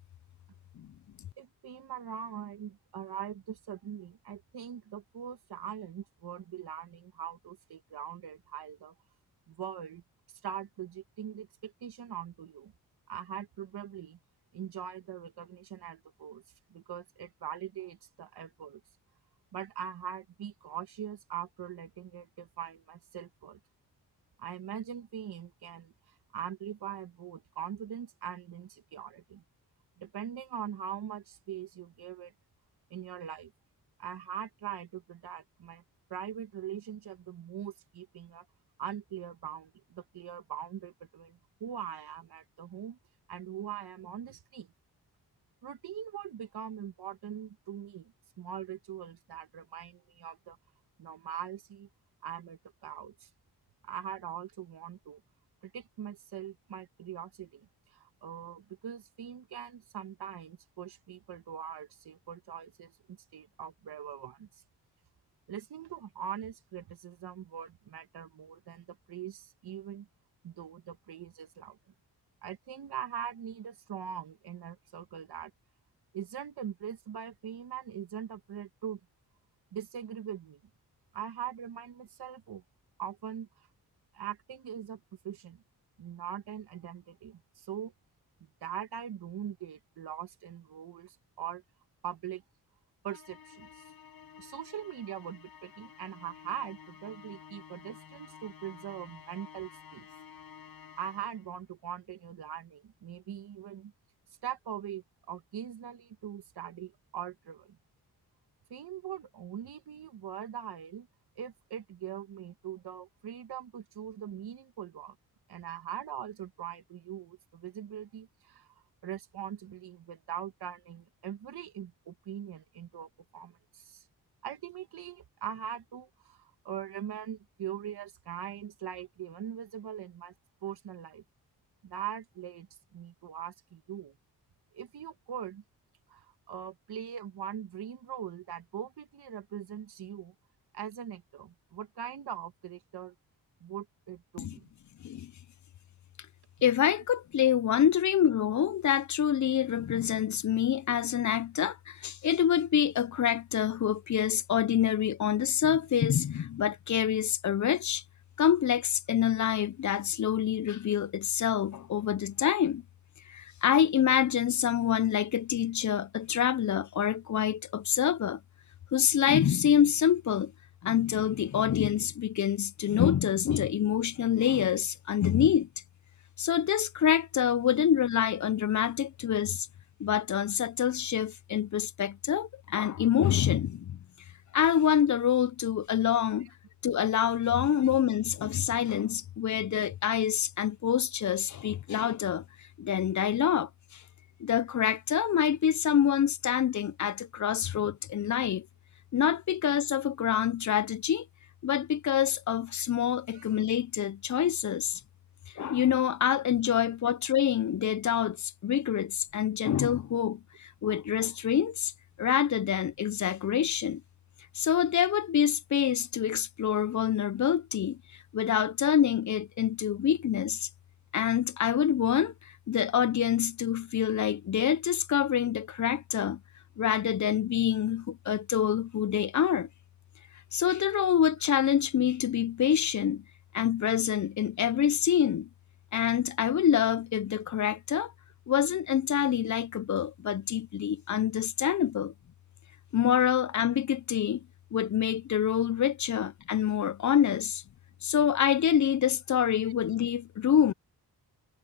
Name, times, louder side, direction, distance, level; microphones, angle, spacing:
voice 1, 1.4-8.9 9.5-10.0 10.4-12.7 13.1-14.2 14.5-16.4 16.7-18.8 19.5-23.6 24.4-25.9 26.3-29.4 30.0-32.3 32.9-33.5 34.0-35.8 36.1-38.5 38.8-43.0 43.3-44.7 45.6-50.6 51.0-51.9 52.2-53.3 53.8-55.2 55.6-64.5 65.5-70.1 70.4-71.8 72.4-75.5 76.1-79.0 79.7-80.6 81.1-82.6 83.0-83.5 84.1-85.0 85.2-85.6 86.0-87.9 88.6-91.6 92.0-92.4 93.0-93.8 94.4-100.1 101.0-103.9 104.4-107.8 108.7-111.1 111.4-115.2 115.5-118.7 119.0-124.0 124.4-130.3 130.6-131.2 131.8-134.2 134.7-135.6 136.1-140.3 140.7-143.2 143.6-144.7 187.8-187.9 203.3-203.5, right 9 dB, 80° right, 1.9 m, -41 dB
Musical instrument, 93.1-101.6, left 8 dB, 70° left, 5.7 m, -52 dB
voice 2, 146.6-158.0 158.4-162.8 163.3-168.4 168.9-170.5 170.8-175.7 176.4-179.7 180.0-184.0 184.5-186.5 186.8-192.4 192.8-194.0 194.4-198.7 199.1-201.3 201.6-205.0 205.5-211.9 212.2-214.0 214.5-218.0 218.3-220.7 221.1-226.4 226.8-229.7 230.5-233.2 233.5-235.5 235.9-238.1 238.5-242.1 242.9-244.4 244.7-247.6 248.0-250.7, left 9 dB, 50° left, 0.6 m, -26 dB
cardioid pair, 100°, 38 cm